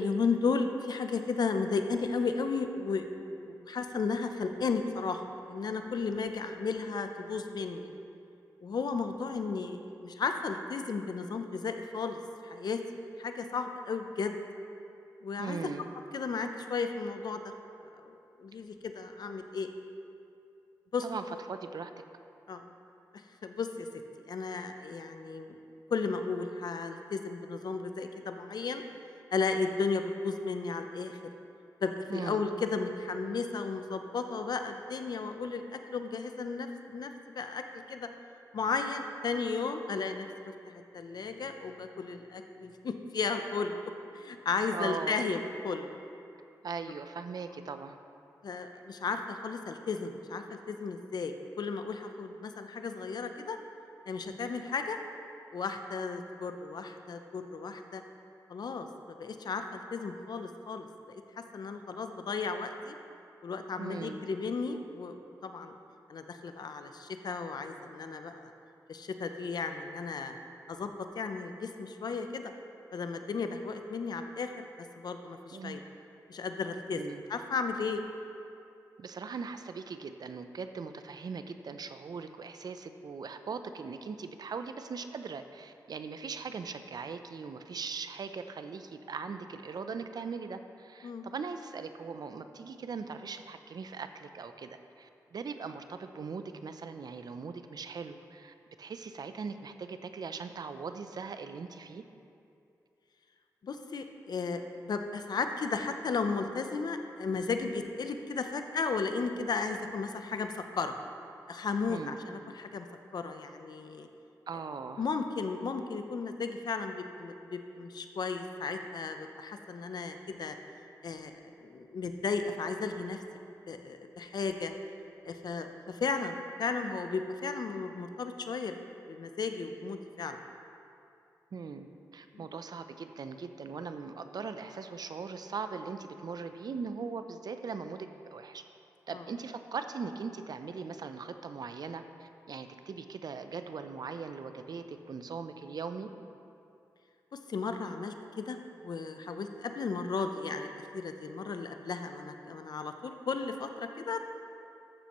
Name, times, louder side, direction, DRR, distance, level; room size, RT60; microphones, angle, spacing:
voice 1, 0.0-7.9 8.6-12.8 13.2-14.4 15.2-15.6 16.1-17.5 18.0-19.7 20.9-21.0 22.5-22.7 23.4-23.9 24.3-25.6 25.9-28.8 29.3-31.2 31.8-38.1 38.5-40.3 40.7-46.0 48.4-53.6 54.1-55.0 55.5-58.0 58.5-62.9 63.4-65.7 66.1-68.5 68.9-70.4 70.7-72.5 72.9-74.5 75.0-75.8 76.3-78.0 91.0-91.3 103.6-110.9 111.5-112.9 113.1-114.1 115.0-120.6 121.0-121.3 121.6-123.2 123.7-124.7 125.2-130.4 132.3-132.5 139.1-139.2 147.3-148.6 148.8-154.2, left 4 dB, 65° left, 7 dB, 0.6 m, -34 dB
voice 2, 15.4-15.9 21.0-21.9 32.1-32.4 44.7-45.2 46.6-48.0 63.8-64.2 75.5-75.8 76.9-77.3 79.0-102.0 111.9-112.1 114.5-115.0 131.5-131.9 132.1-138.6 139.1-146.1, right 5 dB, 65° right, 9 dB, 0.5 m, -40 dB
14.0 x 7.0 x 3.1 m, 2.6 s
cardioid pair, 55°, 7 cm